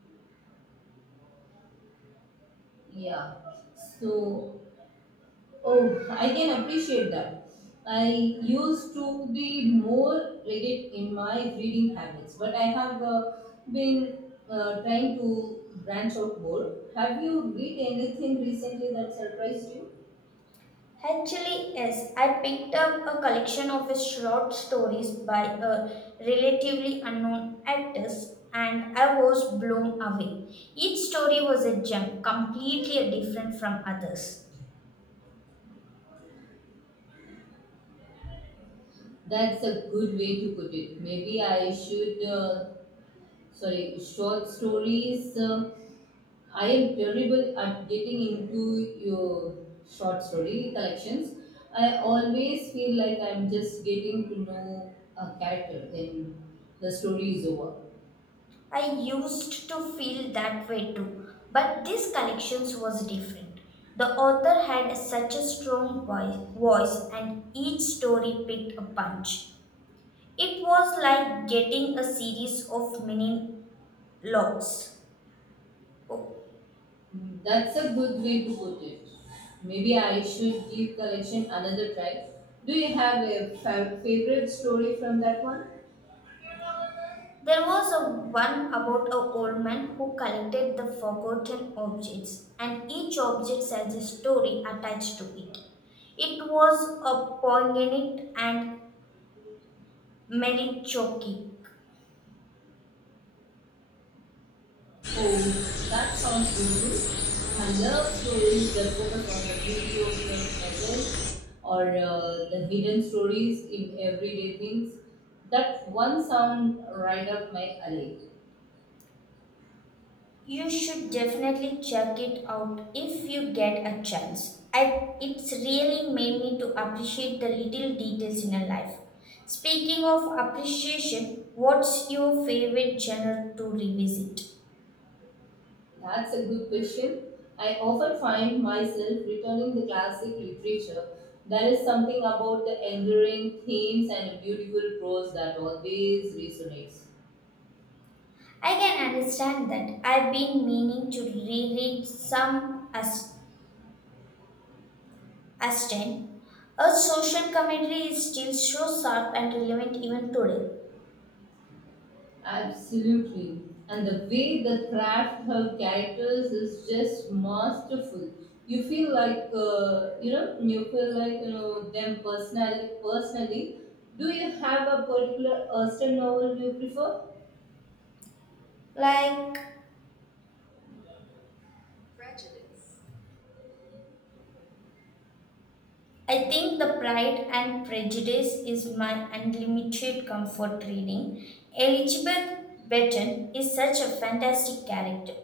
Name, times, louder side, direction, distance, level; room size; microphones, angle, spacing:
voice 1, 2.9-3.3 3.8-4.4 5.6-7.3 7.8-13.2 13.7-14.1 14.5-16.7 16.9-19.8 32.8-32.9 38.3-38.4 39.3-42.6 43.6-45.6 46.5-49.5 50.0-51.2 51.7-54.8 55.2-56.3 56.8-57.7 77.1-78.9 79.3-82.2 82.6-85.6 86.4-87.2 105.1-105.6 105.9-107.0 107.6-111.0 111.6-114.8 115.5-118.1 136.0-137.1 137.6-141.0 141.5-146.8 162.4-163.6 163.9-168.3 168.7-173.7 174.2-177.1, right 1 dB, 35° right, 0.8 m, -28 dB
voice 2, 21.0-28.2 28.5-34.3 58.7-63.5 64.0-69.5 70.4-73.5 74.2-74.9 76.1-76.4 87.4-95.5 96.2-98.8 100.3-101.4 120.5-129.0 129.2-134.3 148.6-153.3 155.6-156.3 156.8-160.8 179.0-179.7 182.2-182.5 186.3-195.4, equal, 5° left, 1.1 m, -27 dB
sound 1, 105.0-111.3, left 3 dB, 70° left, 1.2 m, -31 dB
10.5 x 5.2 x 3.2 m
head